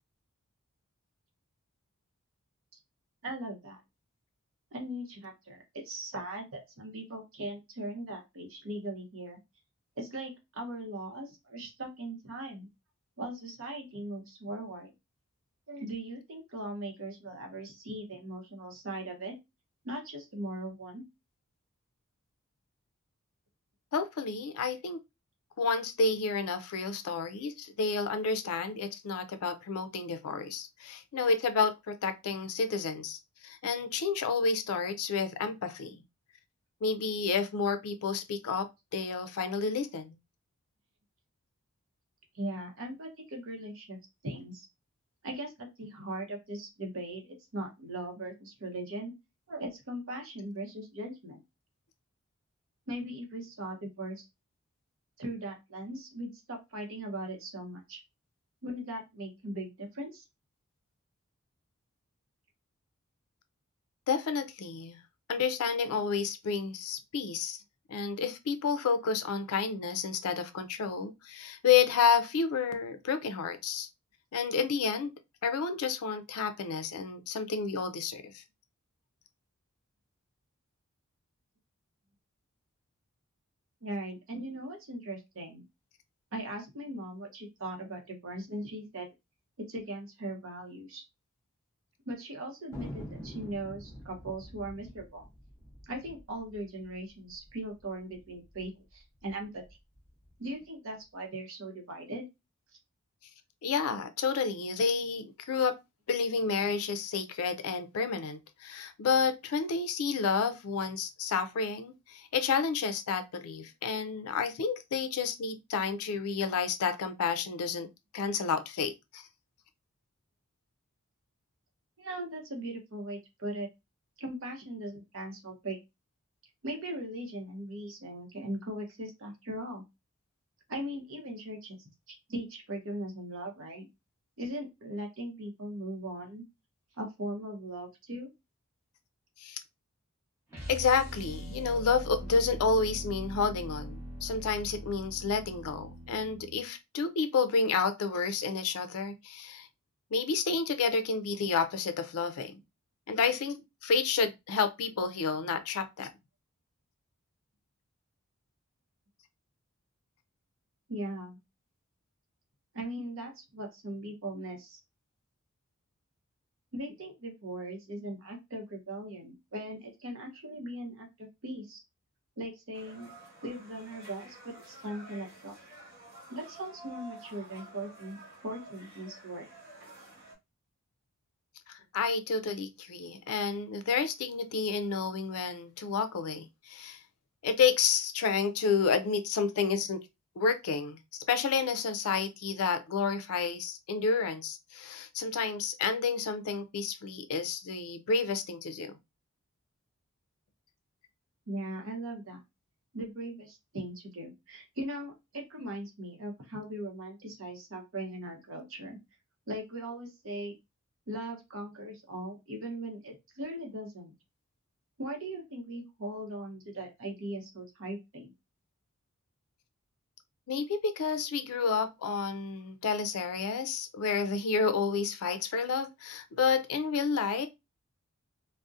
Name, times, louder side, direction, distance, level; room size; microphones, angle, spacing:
voice 1, 3.2-3.8 4.7-9.4 10.0-12.7 13.2-14.9 15.7-19.4 19.8-21.0 42.3-44.0 44.2-44.7 45.2-49.1 49.5-51.4 52.9-54.3 55.2-58.0 58.6-60.2 83.8-85.6 86.3-89.1 89.6-91.0 92.1-95.2 95.9-99.6 100.4-102.3 122.0-123.7 124.2-125.8 126.6-129.8 130.7-133.9 134.4-136.4 137.0-138.3 160.9-161.4 162.7-164.8 166.7-171.8 172.4-173.1 173.4-175.6 176.3-178.2 178.4-179.5 201.5-202.4 202.9-209.0 209.5-210.6 211.1-214.1 215.0-218.3, right 1 dB, 65° right, 0.7 m, -39 dB
voice 2, 23.9-25.0 25.6-35.9 36.8-38.7 38.9-40.1 64.1-65.0 65.3-67.6 67.9-73.9 74.3-75.1 75.4-78.4 103.6-105.8 106.1-117.9 118.1-119.2 139.4-139.6 140.7-149.7 150.1-152.5 153.1-156.1 181.9-187.0 187.4-190.0 190.4-191.0 191.3-199.0 220.5-227.5, left 5 dB, 80° left, 0.4 m, -30 dB
Thunder, 92.7-97.5 97.8-97.9 98.1-98.7 99.1-100.3, equal, 15° left, 0.4 m, -46 dB
sound 1, 140.5-146.6, equal, 10° right, 0.7 m, -42 dB
sound 2, 172.7-180.3, right 2 dB, 45° right, 1.0 m, -51 dB
2.6 x 2.0 x 2.3 m
head